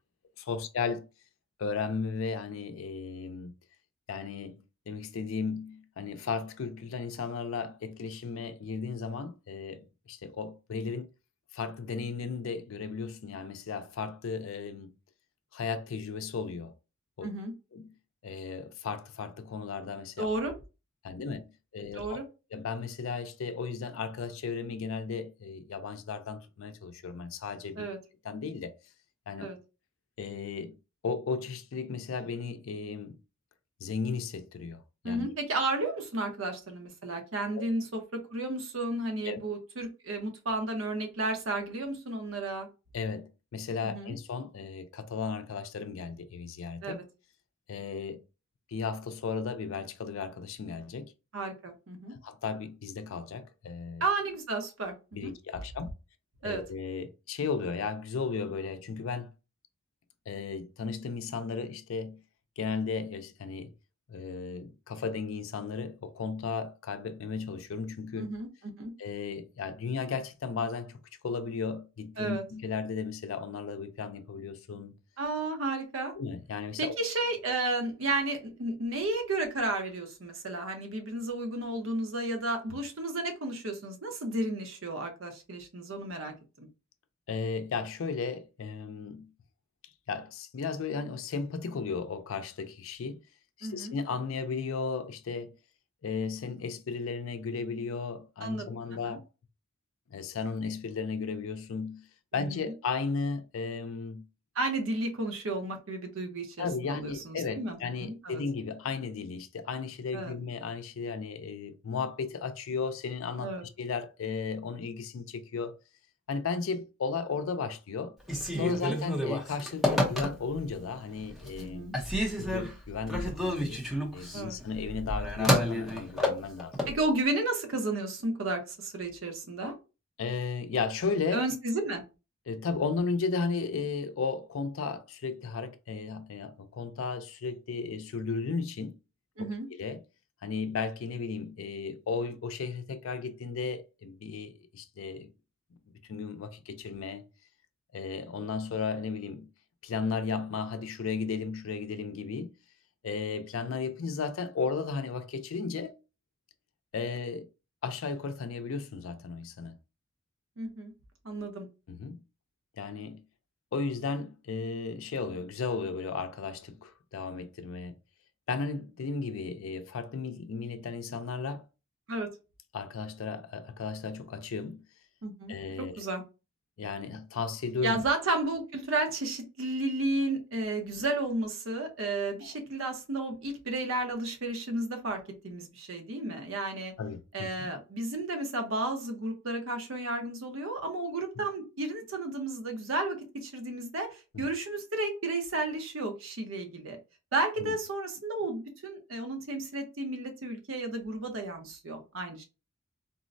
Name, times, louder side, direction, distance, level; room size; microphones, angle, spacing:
voice 1, 0.4-1.1 1.6-3.5 4.1-11.1 11.5-14.9 15.5-16.7 17.2-17.3 17.7-17.9 18.2-20.3 21.0-21.4 21.7-22.2 22.5-27.8 28.2-28.7 29.3-29.5 30.2-30.7 31.0-33.2 33.8-35.3 37.5-37.6 39.2-39.4 42.9-47.0 47.7-48.2 48.7-51.1 52.1-54.0 55.1-55.9 56.4-59.3 60.3-62.2 62.6-63.7 64.1-68.3 69.0-74.9 76.2-76.9 87.3-89.3 90.1-93.2 93.6-95.6 96.0-99.2 100.1-102.1 102.3-104.2 106.6-113.5 113.8-115.8 116.3-118.1 118.5-122.0 122.4-123.8 124.1-126.9 130.2-131.4 132.5-139.0 139.4-140.0 140.4-145.3 146.1-147.2 147.9-149.5 149.8-152.5 153.0-156.0 156.9-157.5 157.8-159.8 161.9-162.2 162.8-163.2 163.7-168.0 168.5-171.7 172.7-174.8 175.5-175.9 176.8-178.0 182.4-182.5 187.0-187.7 194.3-194.5 197.6-197.7, left 5 dB, 75° left, 0.4 m, -35 dB
voice 2, 17.2-17.5 20.2-20.5 21.9-22.2 27.8-28.0 29.4-29.6 35.0-42.7 43.8-44.1 46.8-47.0 51.3-52.1 54.0-54.9 55.2-55.3 56.4-56.6 68.2-68.9 72.2-72.4 75.2-76.1 76.8-86.7 93.6-94.0 98.4-98.7 99.0-99.2 102.3-102.7 104.5-108.4 110.1-110.4 113.4-113.6 118.5-118.9 121.6-122.0 124.3-124.6 126.9-129.7 131.3-132.0 139.4-139.7 160.6-160.9 161.2-161.7 172.1-172.3 175.2-175.5 176.0-176.2 177.8-186.9 187.3-197.0 197.3-202.4, right 2 dB, 80° right, 0.8 m, -33 dB
Telephone, 118.2-120.7 121.2-121.7 121.9-127.0, left 1 dB, ahead, 0.6 m, -30 dB
3.8 x 2.0 x 2.5 m
head